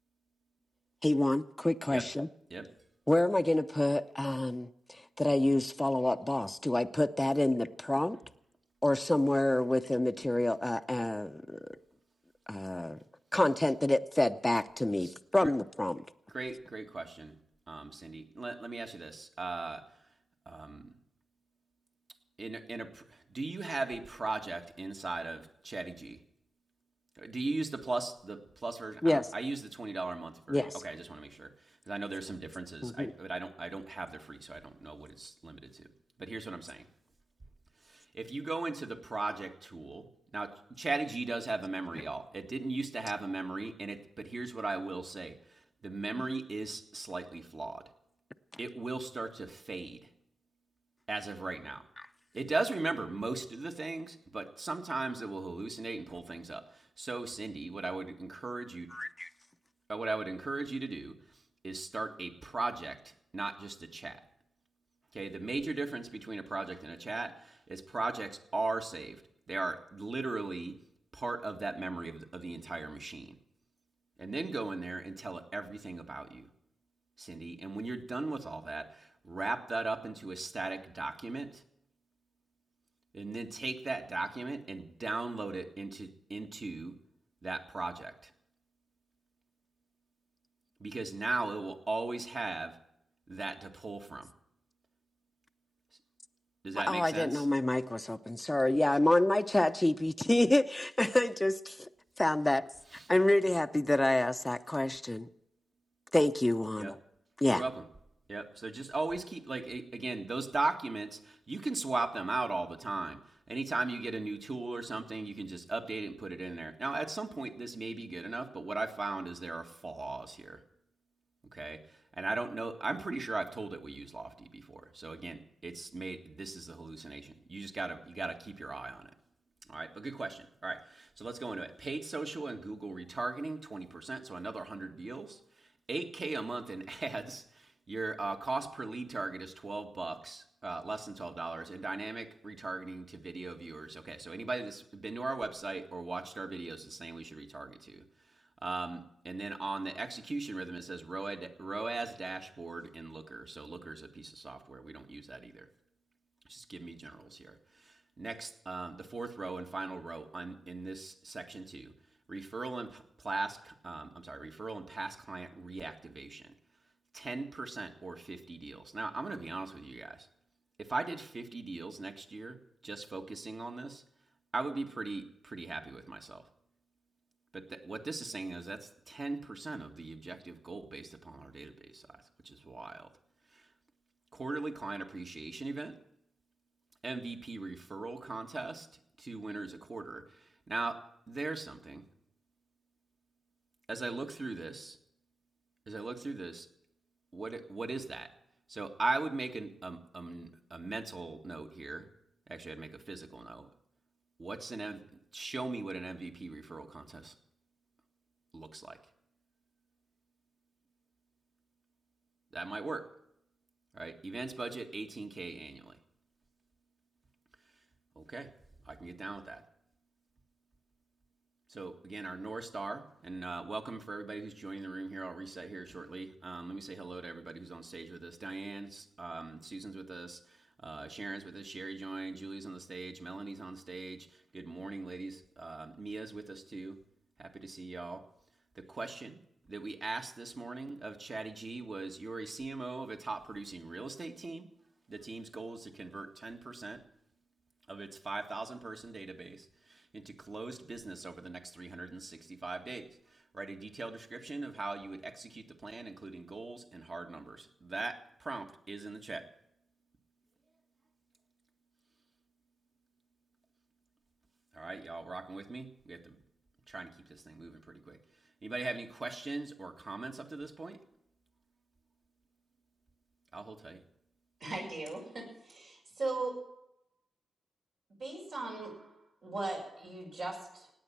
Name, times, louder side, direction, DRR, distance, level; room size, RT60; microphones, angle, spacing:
voice 1, 1.0-2.3 3.1-4.7 5.2-8.2 8.8-11.7 12.5-13.0 13.3-16.0 29.0-29.3 30.5-30.7 32.8-33.1 58.9-59.3 96.9-101.9 102.2-102.6 103.1-105.3 106.1-107.0 107.4-107.6, left 1 dB, 15° left, 7 dB, 0.7 m, -28 dB
voice 2, 16.3-17.3 17.7-19.8 20.5-20.9 22.4-26.2 27.2-31.5 31.9-35.9 36.2-36.9 37.9-45.4 45.8-47.8 48.6-50.1 51.1-51.9 52.3-56.6 57.0-58.9 59.9-61.2 61.6-63.0 63.3-64.2 65.1-69.2 69.5-70.8 71.1-73.4 74.2-76.5 77.2-81.6 83.1-87.0 87.4-88.3 90.8-92.8 93.3-94.3 96.6-97.5 102.9-103.1 106.8-106.9 107.5-107.9 108.3-113.2 113.5-120.6 121.5-121.8 122.1-129.1 129.7-135.4 135.9-148.0 148.6-155.7 156.5-157.6 157.9-161.9 162.3-166.4 167.1-170.3 170.8-174.0 174.5-176.4 177.5-183.1 184.3-186.0 187.0-188.9 189.2-190.2 190.7-191.0 191.3-192.0 193.9-195.0 195.9-196.7 197.3-198.3 198.7-202.1 202.5-203.7 204.4-205.0 205.3-207.3 208.5-209.0 212.5-213.1 213.9-216.0 218.2-218.5 218.9-219.6 221.7-230.4 230.8-234.3 234.5-237.0 237.4-238.2 238.8-239.4 239.7-244.7 245.1-247.0 247.9-253.1 253.5-259.5 264.7-266.4 266.9-268.2 268.6-271.0 273.5-274.0, right 3 dB, 50° right, 4 dB, 1.8 m, -39 dB
voice 3, 274.6-276.8 278.2-280.9, right 2 dB, 75° right, -3 dB, 6.6 m, -39 dB
17.5 x 9.3 x 7.4 m, 0.76 s
cardioid pair, 55°, 0 cm